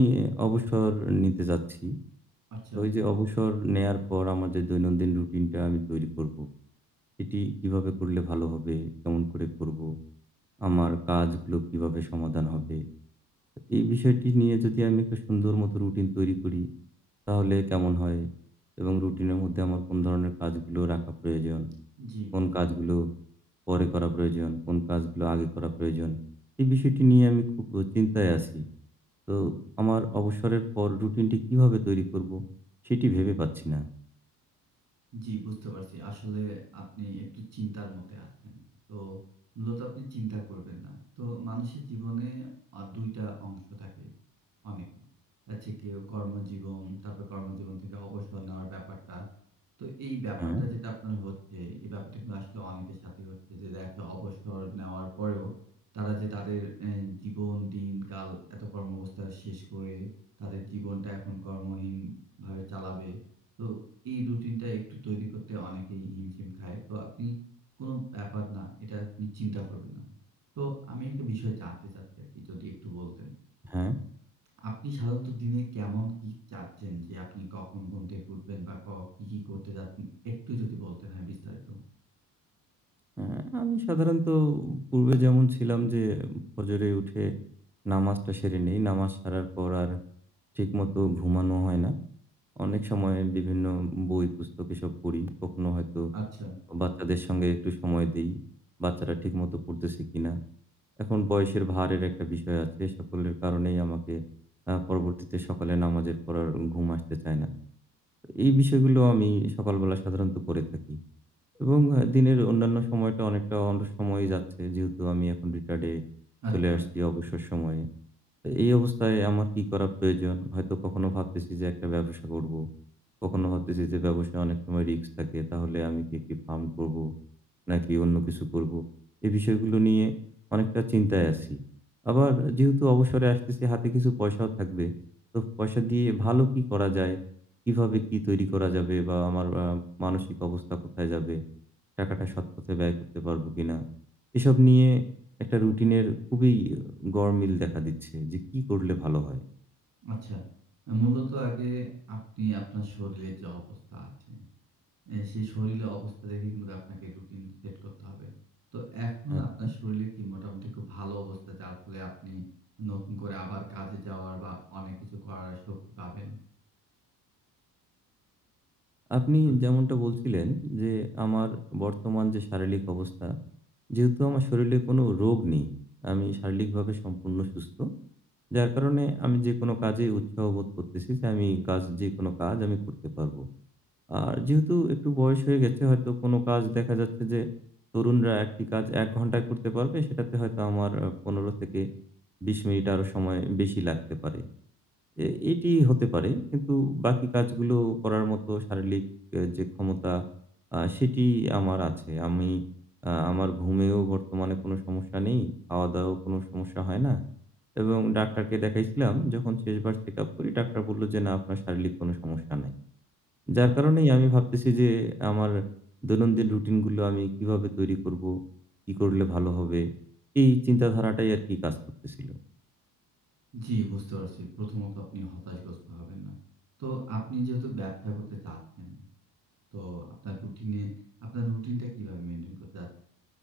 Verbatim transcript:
আমি অবসর নিতে যাচ্ছি। তো আচ্ছা, ওই যে অবসর নেয়ার পর আমার যে দৈনন্দিন রুটিনটা আমি তৈরি করব, এটি কিভাবে করলে ভালো হবে? কেমন করে করব? আমার কাজগুলো কিভাবে সমাধান হবে? তো এই বিষয়টি নিয়ে যদি আমি একটা সুন্দর মতো রুটিন তৈরি করি, তাহলে কেমন হয়? এবং রুটিনের মধ্যে আমার কোন ধরনের কাজগুলো রাখা প্রয়োজন? জি, কোন কাজগুলো পরে করা প্রয়োজন? কোন কাজগুলো আগে করা প্রয়োজন? এই বিষয়টি নিয়ে আমি খুব চিন্তায় আছি। তো আমার অবসরের পর রুটিনটি কিভাবে তৈরি করব সেটি ভেবে পাচ্ছি না। জি বুঝতে পারছি। আসলে আপনি একটু চিন্তার মধ্যে আছেন। তো মূলত আপনি চিন্তা করবেন না। তো মানুষের জীবনে আ দুই টা অংশ থাকে অনেকের। আছে কেউ কর্মজীবন, তারপর কর্মজীবন থেকে অবসর নেওয়ার ব্যাপারটা। তো এই হ্যাঁ, ব্যাপারটা যেটা আপনার হচ্ছে, এই ব্যাপারটা কিন্তু আসলে অনেকের সাথেই হচ্ছে যে দেখা যাচ্ছে অবসর নেওয়ার পরেও তারা যে তাদের অ্যা জীবন, দিনকাল এত কর্মব্যবস্থা শেষ করে তাদের জীবনটা এখন কর্মহীনভাবে চালাবে। তো এই রুটিনটা একটু তৈরি করতে অনেকেই হিমশিম খায়। তো আপনি কোনো ব্যাপার না, এটা আপনি চিন্তা করবেন না। তো আমি একটা বিষয় জানতে চাচ্ছি আরকি যদি একটু বলতেন। হ্যাঁ। আপনি সাধারণত দিনে কেমন কি চাচ্ছেন যে আপনি কখন ঘুম থেকে উঠবেন বা ক কি, কি করতে যাচ্ছেন একটু যদি বলতেন হয় বিস্তারিত? হ্যাঁ, আমি সাধারণত পূর্বে যেমন ছিলাম যে ফজরে উঠে নামাজটা সেরে নেই। নামাজ সারার পর আর ঠিকমতো ঘুমানো হয় না। অনেক সময় বিভিন্ন বই পুস্তক এসব পড়ি। কখনো হয়তো আচ্ছা, বাচ্চাদের সঙ্গে একটু সময় দেই। বাচ্চারা ঠিকমতো পড়তেছে কিনা। এখন বয়সের ভারের একটা বিষয় আছে। সকলের কারণেই আমাকে আ পরবর্তীতে সকালে নামাজের পর আর ঘুম আসতে চায় না। এই বিষয়গুলো আমি সকালবেলা সাধারণত করে থাকি। এবং আ দিনের অন্যান্য সময়টা অনেকটা অন্য সময়ই যাচ্ছে। যেহেতু আমি এখন রিটায়ার্ডে চলে আচ্ছা, আসছি অবসর সময়ে। তো এই অবস্থায় আমার কি করা প্রয়োজন? হয়তো কখনো ভাবতেছি যে একটা ব্যবসা করব। কখনো ভাবতেছি যে ব্যবসায় অনেক সময় রিস্ক থাকে। তাহলে আমি কি একটি ফার্ম করব? নাকি অন্য কিছু করব? এই বিষয়গুলো নিয়ে অনেকটা চিন্তায় আছি। আবার যেহেতু অবসরে আসতেছি হাতে কিছু পয়সাও থাকবে। তো পয়সা দিয়ে ভালো কি করা যায়? কিভাবে কি তৈরি করা যাবে? বা আমার আ মানসিক অবস্থা কোথায় যাবে? টাকাটা সৎ পথে ব্যয় করতে পারবো কিনা? এসব নিয়ে একটা রুটিনের খুবই গড়মিল দেখা দিচ্ছে যে কি করলে ভালো হয়? আচ্ছা। আ মূলত আগে আপনি আপনার শরীরের যে অবস্থা আছে, এ সেই শরীরের অবস্থা দেখে কিন্তু আপনাকে রুটিন সেট করতে হবে। তো এখন আচ্ছা। আপনার শরীরে কি মোটামুটি খুব ভালো অবস্থা যার ফলে আপনি নতুন করে আবার কাজে যাওয়ার বা অনেক কিছু করার শক্তি পাবেন? আপনি যেমনটা বলছিলেন যে, আমার বর্তমান যে শারীরিক অবস্থা, যেহেতু আমার শরীরে কোনো রোগ নেই, আমি শারীরিকভাবে সম্পূর্ণ সুস্থ। যার কারণে আমি যেকোনো কাজে উৎসাহ বোধ করতেছি যে, আমি কাজ যেকোনো কাজ আমি করতে পারবো। আর যেহেতু একটু বয়স হয়ে গেছে, হয়তো কোনো কাজ দেখা যাচ্ছে যে, তরুণরা একটি কাজ এক ঘন্টায় করতে পারবে, সেটাতে হয়তো আমার আ পনেরো থেকে বিশ মিনিট আরো সময় বেশি লাগতে পারে। এ এটি হতে পারে। কিন্তু বাকি কাজগুলো করার মতো শারীরিক এ যে ক্ষমতা আ সেটি আমার আছে। আমি আ আমার ঘুমেও বর্তমানে কোনো সমস্যা নেই। খাওয়া-দাওয়াও কোনো সমস্যা হয় না। এবং ডাক্তারকে দেখাইছিলাম। যখন শেষবার চেকআপ করি ডাক্তার বলল যে, "না, আপনার শারীরিক কোনো সমস্যা নাই।" যার কারণেই আমি ভাবতেছি যে আমার দৈনন্দিন রুটিনগুলো আমি কিভাবে তৈরি করব? কি করলে ভালো হবে? এই চিন্তাধারাটাই আরকি কাজ করতেছিল। জি, বুঝতে পারছি। প্রথমত আপনি হতাশগ্রস্ত হবেন না। তো আপনি যেহেতু ব্যবসা করতে চাচ্ছেন, তো আপনার রুটিনে আপনার রুটিনটা কিভাবে মেইনটেইন করতে চাচ্ছেন?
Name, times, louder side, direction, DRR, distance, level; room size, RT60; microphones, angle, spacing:
voice 1, 0.0-2.0 2.8-6.5 7.2-10.0 10.6-12.8 13.7-16.7 17.3-18.3 18.8-21.7 22.3-23.1 23.7-26.2 26.6-28.7 29.3-32.4 32.9-33.9 50.4-50.6 73.7-74.0 83.2-87.3 87.8-90.0 90.6-92.0 92.6-96.1 96.7-98.4 98.8-100.4 101.0-104.2 104.7-107.5 108.3-111.0 111.6-116.0 116.5-117.9 118.4-122.7 123.2-127.1 127.7-128.8 129.2-130.1 130.5-131.6 132.0-134.9 135.3-137.2 137.7-141.4 142.0-143.8 144.3-145.0 145.5-149.4 159.3-159.4 169.1-173.4 173.9-175.7 176.0-177.9 178.5-180.6 180.9-182.8 183.2-183.5 184.1-187.5 187.9-191.9 192.4-194.4 195.2-199.0 199.3-200.2 200.7-202.6 203.0-207.2 207.8-212.7 213.5-215.6 216.0-218.4 218.9-219.9 220.3-221.8 222.0-222.4, right 1 dB, 5° right, 8 dB, 0.8 m, -26 dB
voice 2, 22.0-22.3 35.1-39.2 39.6-44.1 44.6-44.8 45.5-49.3 49.8-55.5 55.9-60.1 60.4-62.1 62.4-63.2 63.6-63.8 64.0-67.3 67.8-70.0 70.6-73.3 74.6-81.8 96.1-96.6 116.4-116.8 150.0-150.4 150.9-154.5 155.1-158.3 158.7-162.4 162.8-164.9 165.2-166.4 169.5-169.6 223.5-226.4 226.8-229.0 229.7-230.9 231.3-232.9, right 2 dB, 40° right, 0 dB, 3.5 m, -36 dB
7.9 x 5.6 x 4.3 m, 0.63 s
figure-of-eight pair, 55°, 49 cm